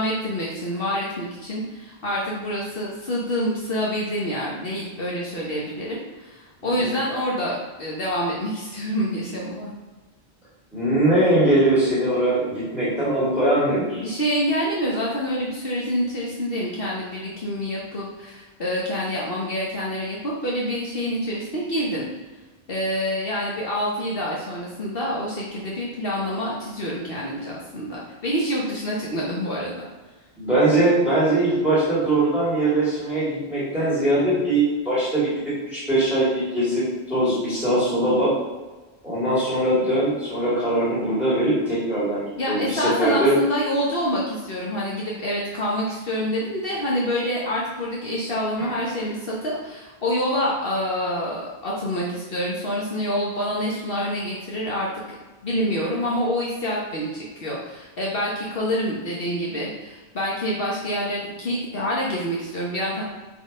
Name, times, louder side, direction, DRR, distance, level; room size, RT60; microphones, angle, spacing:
voice 1, 0.0-9.7 14.0-22.1 22.7-29.7 42.4-55.0 55.4-63.0, equal, 65° left, -4 dB, 1.2 m, -27 dB
voice 2, 10.7-14.0 30.4-35.3 35.6-38.3 39.0-43.3 48.6-48.7, right 1 dB, ahead, -8 dB, 2.1 m, -21 dB
5.2 x 4.2 x 5.2 m, 1.2 s
omnidirectional pair, 1.0 m